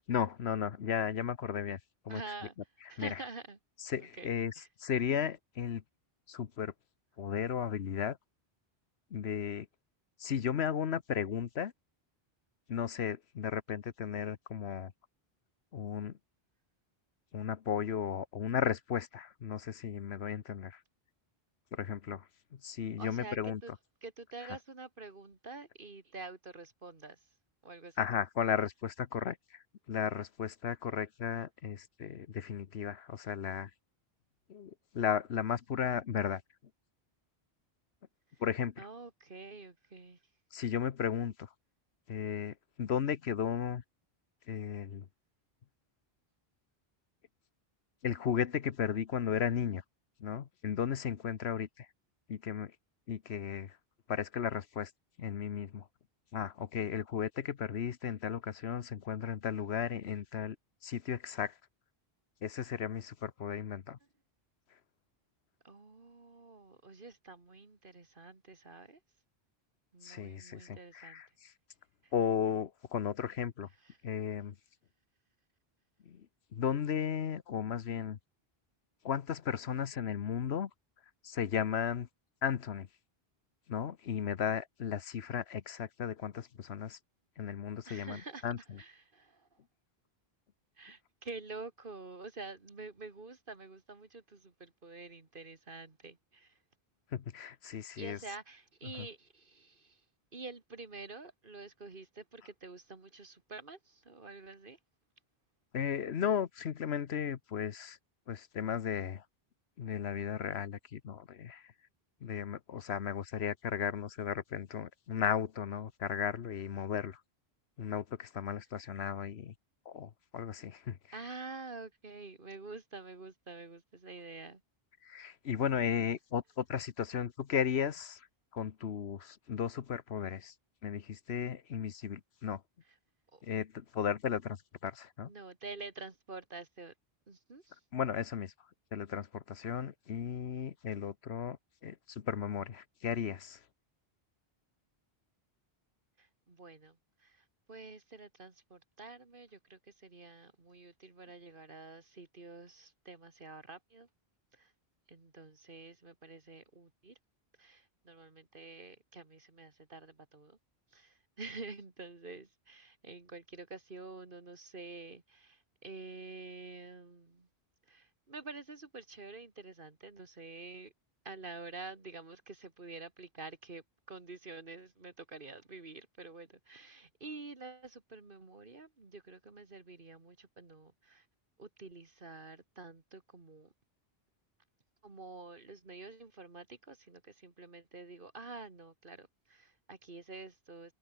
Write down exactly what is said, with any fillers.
No, no, no, ya, ya me acordé bien cómo Ajá. explicar. Mira, se, Ok. es- sería el superpoder o habilidad de si yo me hago una pregunta, no sé, de repente tener como un, un apoyo o, o una respuesta. No sé si me doy a entender. Por ejemplo, si O yo me sea, que tú, pregunto, que tú te ajá, hagas una pregunta y te autorrespondas o algo así. ajá, con la respuesta correcta. La respuesta correcta, este, definitiva, o sea, la, la, la más pura verdad. Por ejemplo, Ah, ok, ok. si yo me pregunto, eh, ¿dónde quedó el, el juguete que perdí cuando era niño? ¿No? ¿En dónde se encuentra ahorita? Y que, me- y que parezca la respuesta en mí mismo. Ah, ok, el juguete que perdiste en tal ocasión se encuentra en tal lugar, en, en tal sitio exacto. Ese sería mi superpoder inventado. Oh, oye, está muy interesante, ¿sabes? Muy, Sí, sí, muy sí. interesante. O, o con otro ejemplo, em, ¿dónde, o más bien, cuántas personas en el mundo se llaman Anthony? ¿No? Y me da la cifra exacta de cuántas personas en el mundo se llaman Anthony. Qué loco. O sea, me, me gusta, me gusta mucho tu superpoder, interesante. Sí, sí Y o es. sea, Ujú. y, y el primero lo escogiste porque te gusta mucho Superman o algo así. Eh, no, simplemente pues, pues temas de, de la vida real aquí, ¿no? De, de, me- o sea, me gustaría cargar, no sé, de repente un un auto, ¿no? Cargarlo y moverlo. Un auto que está mal estacionado y, o algo así. Ah, ok. Me gusta, me gusta, me gusta esa idea. Y bueno, eh, ot- otra situación, ¿tú qué harías con tus dos superpoderes? Me dijiste invisible, no, O- eh, t- poder teletransportarse, ¿no? No, teletransportaste. Ujú. Bueno, eso mismo, teletransportación y el otro, eh, supermemoria. ¿Qué harías? Bueno, pues teletransportarme yo creo que sería muy útil para llegar a sitios demasiado rápido. Entonces me parece útil. Normalmente que a mí se me hace tarde para todo. Entonces, en cualquier ocasión o no sé, eh, me parece súper chévere e interesante. No sé, a la hora, digamos, que se pudiera aplicar qué condiciones me tocaría vivir, pero bueno. Y la supermemoria, yo creo que me serviría mucho para no utilizar tanto como como los medios informáticos, sino que simplemente digo, ah, no, claro, aquí es esto,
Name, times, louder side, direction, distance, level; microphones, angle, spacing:
voice 1, 0.1-1.8 2.0-2.2 3.0-3.2 3.8-4.5 4.8-5.8 6.3-6.7 7.2-8.2 9.1-9.7 10.2-11.7 12.7-14.9 15.7-16.2 17.3-20.8 21.7-23.6 28.0-33.7 34.5-36.4 38.4-38.9 40.5-41.5 42.1-43.8 44.5-45.1 48.0-49.8 50.2-51.9 52.3-52.7 53.1-53.8 54.1-54.9 55.2-55.9 56.3-60.6 60.8-61.5 62.4-64.0 70.0-71.5 72.1-73.7 74.0-74.5 76.0-76.3 76.5-78.2 79.0-80.7 81.2-82.1 82.4-82.9 83.7-87.0 87.4-88.8 97.1-98.2 99.0-99.1 105.7-108.0 108.3-109.2 109.8-111.7 112.2-117.2 117.8-119.5 119.9-121.2 125.0-128.3 128.5-130.5 130.8-132.6 133.4-134.6 134.8-135.3 137.9-138.5 138.9-141.6 141.8-143.6, left 8 dB, 80° left, 1.2 m, -35 dB
voice 2, 2.1-2.6 2.9-3.6 4.0-4.3 4.6-4.7 23.0-23.7 24.0-27.2 27.6-28.0 38.8-40.2 65.6-69.0 69.9-71.2 72.0-72.1 73.8-74.0 87.8-89.5 90.8-96.6 98.0-100.0 100.3-104.8 121.1-124.6 133.3-133.4 135.3-136.9 137.3-137.8 146.2-154.1 154.5-154.7 155.1-157.2 157.6-160.6 160.9-167.5 167.9-170.9 171.2-181.3 181.6-183.7 185.0-190.9, right 3 dB, 55° right, 2.3 m, -48 dB
omnidirectional pair, 1.1 m